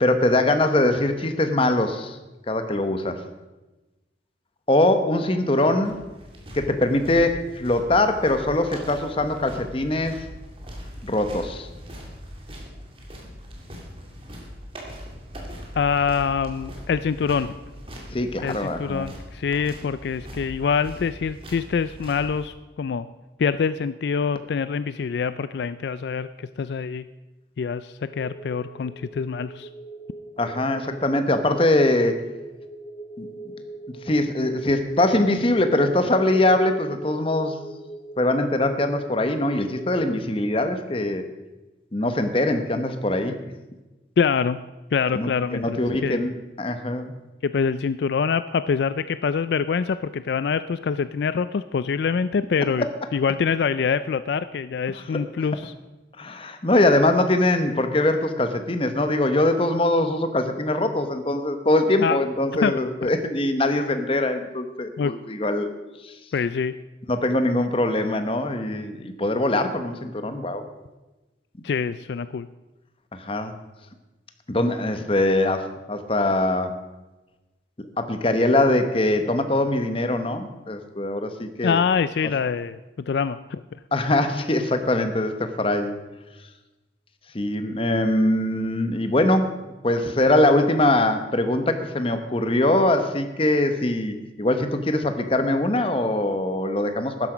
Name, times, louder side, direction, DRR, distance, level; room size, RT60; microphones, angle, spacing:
voice 1, 0.0-2.2 2.5-3.2 4.7-6.0 6.5-10.2 11.0-11.7 18.1-19.1 30.4-32.2 33.2-33.3 34.0-37.6 38.2-41.2 41.9-43.4 45.1-47.1 55.1-55.2 56.2-65.7 66.0-66.2 67.1-70.6 73.1-73.5 74.5-76.8 78.0-81.8 83.9-86.0 87.3-89.6 89.8-97.3, left 1 dB, 30° left, 8 dB, 1.0 m, -22 dB
sound 1, 5.8-22.5, equal, 30° right, 2.3 m, -40 dB
voice 2, 15.7-17.5 18.4-23.1 23.4-27.1 27.6-29.7 44.2-44.6 44.9-46.2 47.4-52.9 53.1-55.7 62.0-62.2 62.6-62.7 63.0-63.1 65.0-65.1 66.3-66.8 71.6-72.5 81.6-83.6, left 6 dB, 70° left, 14 dB, 0.3 m, -25 dB
sound 2, 28.0-40.0, right 2 dB, 50° left, 2.4 m, -41 dB
13.0 x 10.5 x 5.0 m, 1.1 s
head